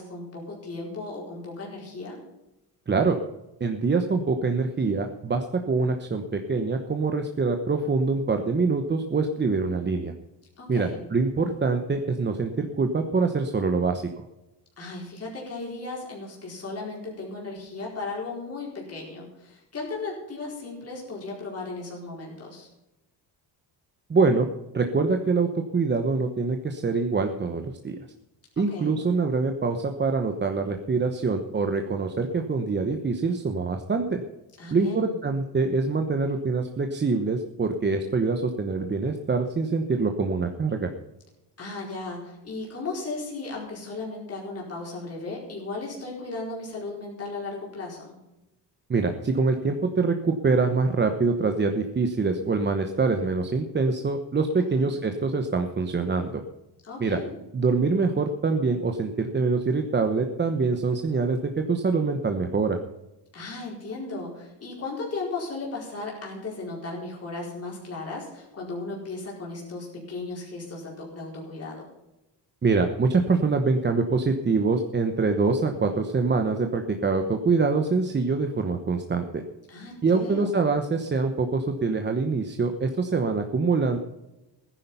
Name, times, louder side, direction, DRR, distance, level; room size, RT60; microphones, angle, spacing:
voice 1, 0.0-2.2 10.6-11.0 14.8-22.7 28.7-29.0 34.6-35.2 41.6-48.1 54.6-54.9 56.8-57.4 63.3-71.8 79.7-80.5, left 3 dB, 35° left, -3 dB, 4.6 m, -36 dB
voice 2, 2.9-3.2 3.6-10.1 10.7-14.2 24.1-24.5 24.7-28.0 28.6-34.2 34.7-40.9 48.9-56.4 57.0-57.2 57.5-62.8 72.6-79.4 80.0-84.0, right 4 dB, 25° right, 5 dB, 1.0 m, -25 dB
16.0 x 10.0 x 5.5 m, 0.96 s
cardioid pair, 140°, 43 cm